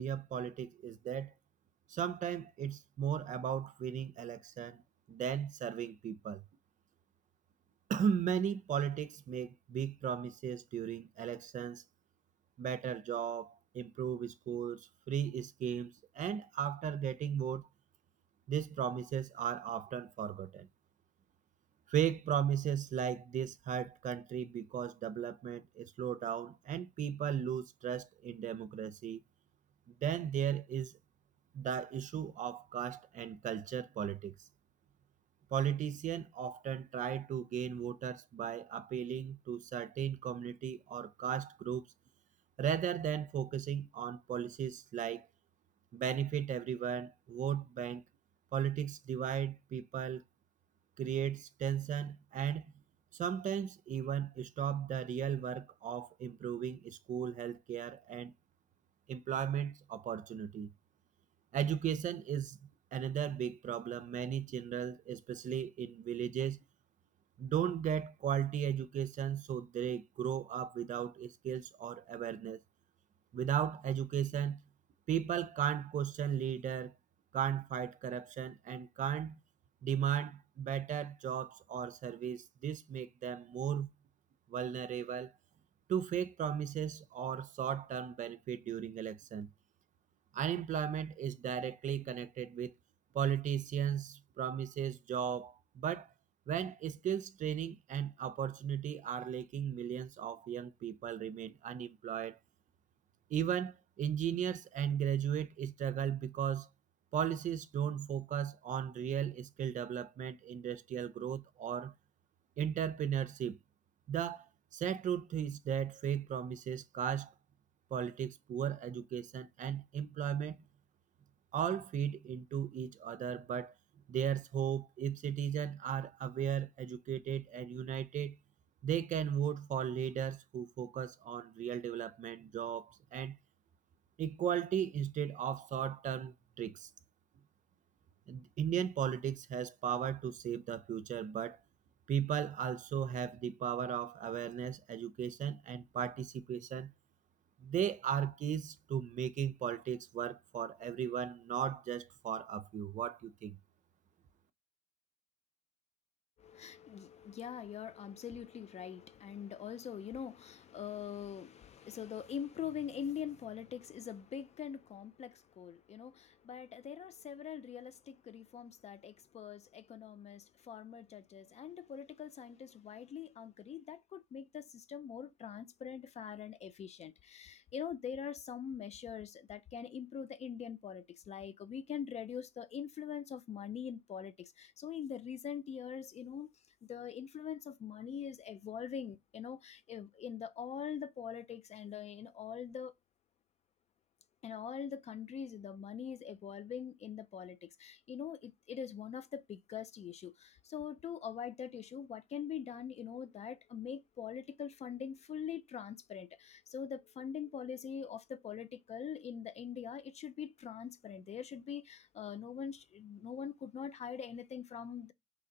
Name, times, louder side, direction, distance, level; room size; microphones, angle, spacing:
voice 1, 0.0-1.3 1.9-4.8 5.1-6.4 7.9-11.8 12.6-17.6 18.5-20.7 21.9-29.2 30.0-30.9 31.5-34.3 35.5-41.8 42.6-45.3 45.9-48.0 48.5-50.2 51.0-52.7 53.1-58.3 59.1-60.7 61.5-62.6 62.9-66.6 67.4-72.6 73.3-74.6 75.1-76.9 77.3-79.4 79.8-83.9 84.5-85.3 85.9-89.5 90.3-92.7 93.1-96.1 96.5-102.4 103.3-106.7 107.1-111.9 112.6-113.6 114.1-117.3 117.9-120.6 121.5-123.7 124.1-128.3 128.8-133.4 134.2-136.9 138.3-141.6 142.1-146.9 147.6-153.6, right 9 dB, 45° right, 0.5 m, -36 dB
voice 2, 156.4-186.5 186.8-192.9 194.4-215.1, left 8 dB, 35° left, 0.4 m, -43 dB
2.9 x 2.4 x 3.9 m
hypercardioid pair, 50°, 18 cm